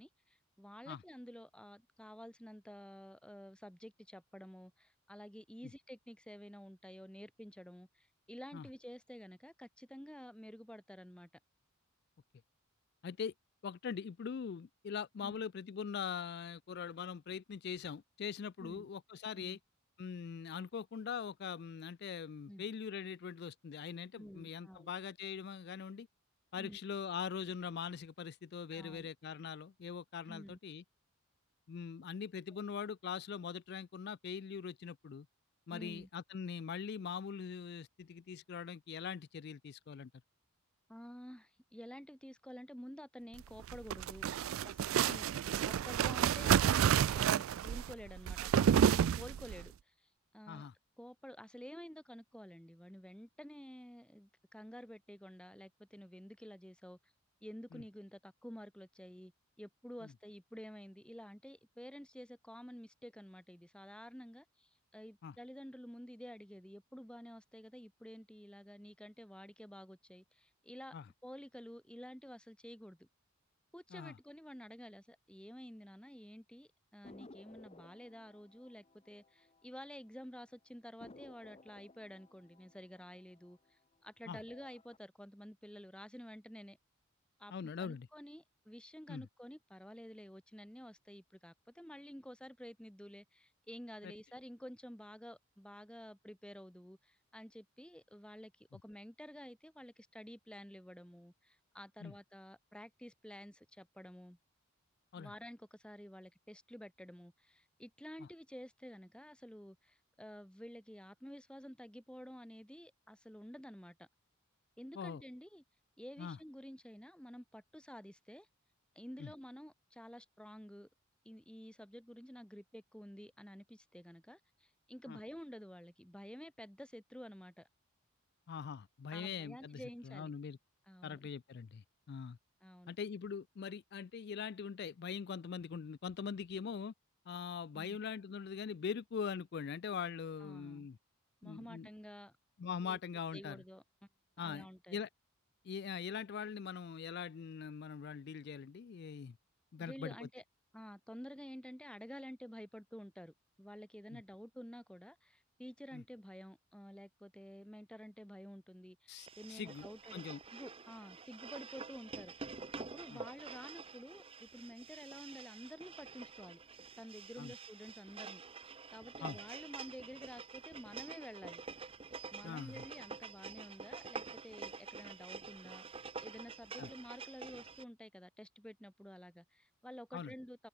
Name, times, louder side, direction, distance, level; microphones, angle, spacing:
voice 1, 0.0-11.3 15.2-15.4 18.6-18.9 19.4-19.6 22.5-22.6 24.2-24.9 26.6-26.8 28.7-29.1 30.3-30.6 35.7-36.1 40.9-44.3 44.6-44.8 45.1-45.3 45.6-49.9 50.3-50.7 51.0-57.1 57.4-59.3 59.6-73.1 73.7-86.8 87.4-87.5 87.8-104.4 105.2-114.1 114.8-115.6 116.0-118.5 119.0-120.9 121.2-127.7 129.1-130.3 130.9-131.3 132.6-132.9 137.7-138.0 140.4-140.9 141.4-142.3 142.8-143.0 143.3-143.8 144.4-145.0 149.8-150.4 150.7-166.6 167.0-168.4 168.9-171.6 172.3-180.7, equal, 5° left, 2.2 m, -51 dB
voice 2, 13.0-13.3 13.6-19.6 20.0-26.1 26.5-30.8 31.7-35.3 35.7-40.1 45.1-45.2 50.5-50.7 57.7-57.8 60.0-60.1 65.2-65.3 70.9-71.1 73.9-74.2 84.3-84.4 87.5-88.1 89.1-89.3 94.0-94.1 98.7-98.8 102.0-102.1 105.1-105.3 108.2-108.3 115.0-115.2 116.2-116.4 119.2-119.3 125.1-125.2 128.5-130.6 131.0-132.4 132.9-136.9 137.3-141.0 141.4-141.9 142.6-143.6 144.4-145.1 145.6-149.4 149.7-150.3 154.1-154.2 155.9-156.0 159.1-159.9 160.1-160.4 163.1-163.2 167.4-167.5 169.2-169.4 172.4-172.8 176.8-176.9 180.1-180.3, left 6 dB, 50° left, 0.3 m, -42 dB
sound 1, 43.6-49.6, right 9 dB, 70° right, 0.3 m, -30 dB
sound 2, 77.0-80.1 80.4-80.5 81.0-83.9 84.4-85.0, left 2 dB, 30° left, 0.9 m, -59 dB
sound 3, 159.2-177.8, right 4 dB, 25° right, 0.9 m, -48 dB
head